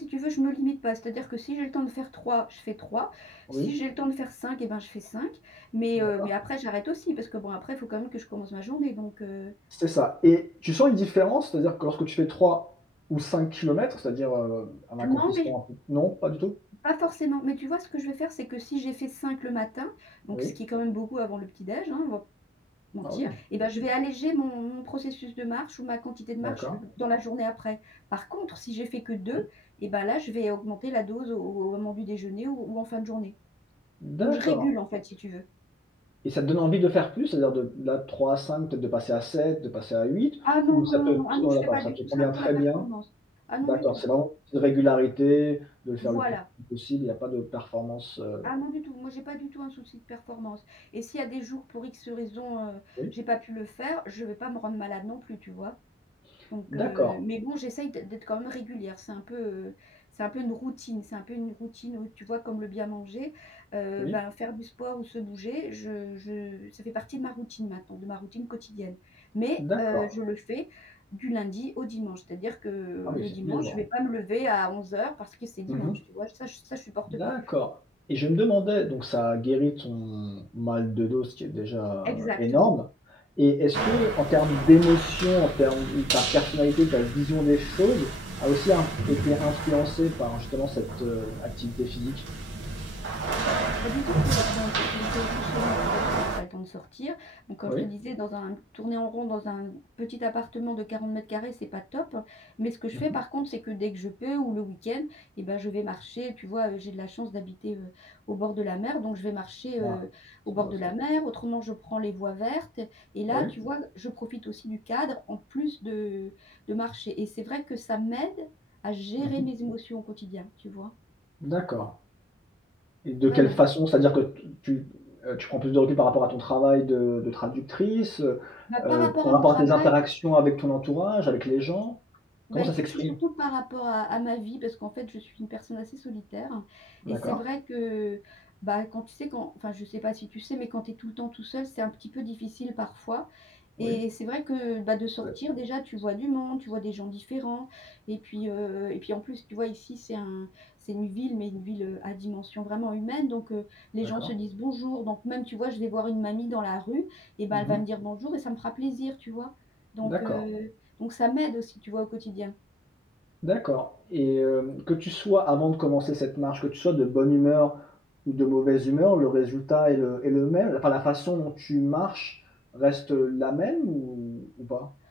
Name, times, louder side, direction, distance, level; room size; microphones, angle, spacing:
voice 1, 0.0-9.5 15.0-15.5 16.8-22.2 22.9-29.5 29.8-33.3 34.2-35.4 40.4-43.0 43.5-44.0 46.0-46.4 48.4-55.7 56.5-59.7 60.2-69.0 69.3-77.3 82.0-82.7 93.4-118.5 118.8-120.9 123.3-123.6 128.7-129.9 132.5-159.5 159.9-160.7 161.0-162.5, left 1 dB, 35° left, 0.7 m, -32 dB
voice 2, 6.0-6.3 9.8-12.7 13.1-15.2 15.4-15.6 15.9-16.6 20.3-20.5 23.0-23.4 26.4-26.8 29.3-29.4 34.0-34.6 36.2-41.8 42.1-42.9 43.6-44.3 44.5-46.2 46.7-48.5 53.0-53.1 56.7-57.2 64.0-64.2 69.6-70.1 73.1-73.8 75.7-76.0 77.1-77.8 78.1-82.9 83.4-92.2 97.7-97.9 109.8-110.0 110.6-110.7 113.3-113.5 119.2-119.5 121.4-121.9 123.0-132.0 132.5-133.2 137.0-137.4 143.8-144.0 145.2-145.3 154.0-154.3 157.5-157.8 160.0-160.4 163.4-167.9 168.3-172.4 172.7-174.9, left 1 dB, 10° left, 0.8 m, -25 dB
sound 1, 83.7-96.4, right 3 dB, 80° right, 0.8 m, -30 dB
3.0 x 2.2 x 3.4 m
head